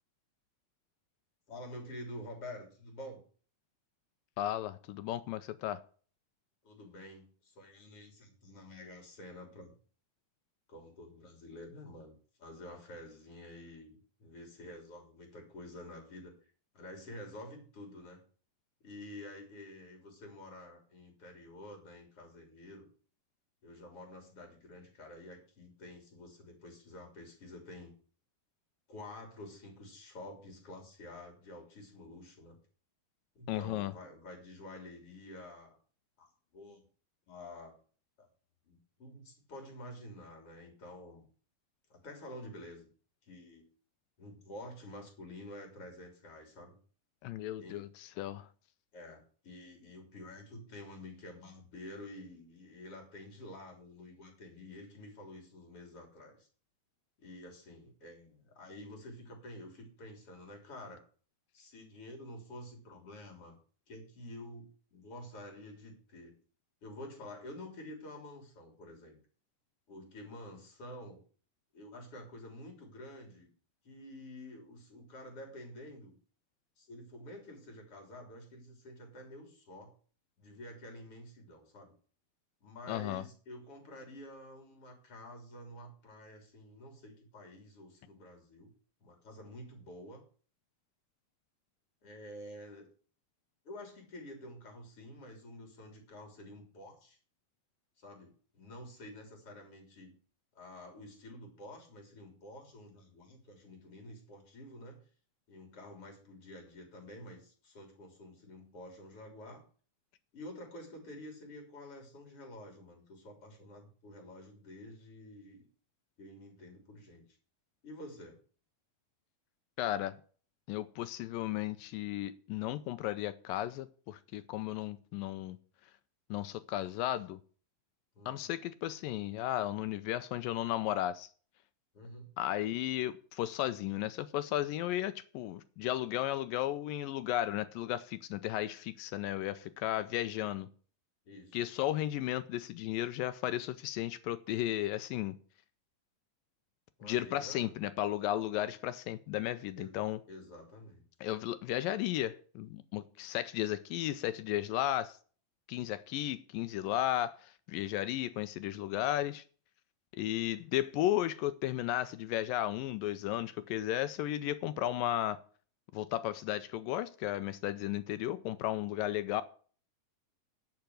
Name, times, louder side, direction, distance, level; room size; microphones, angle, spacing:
voice 1, 1.5-3.2 6.6-9.7 10.7-12.1 12.4-16.3 16.7-18.2 18.8-22.9 23.6-27.9 28.9-32.6 33.4-35.8 36.2-36.8 37.3-37.7 38.2-38.3 38.6-41.2 41.9-42.9 43.2-43.7 44.2-46.8 47.6-47.8 48.9-56.5 57.2-61.0 61.5-63.6 63.9-66.3 66.8-69.2 69.9-71.2 71.7-73.5 73.8-76.2 76.8-79.9 80.4-81.9 82.6-88.7 89.0-90.2 92.0-92.9 93.6-97.2 98.0-100.1 100.5-105.0 105.5-109.6 110.3-115.6 116.2-117.2 117.8-118.4 128.2-128.4 131.9-132.3 141.2-141.6 147.0-147.8 149.8-150.0 150.3-151.0, left 1 dB, 40° left, 4.1 m, -49 dB
voice 2, 4.4-5.8 33.5-33.9 47.2-48.5 82.9-83.2 119.8-120.2 120.7-125.6 126.3-127.4 128.3-131.3 132.4-140.7 141.5-145.4 147.0-150.2 151.2-155.2 155.7-159.4 160.1-165.4 165.9-169.4, left 14 dB, 80° left, 2.1 m, -34 dB
10.5 x 5.8 x 7.8 m
omnidirectional pair, 4.4 m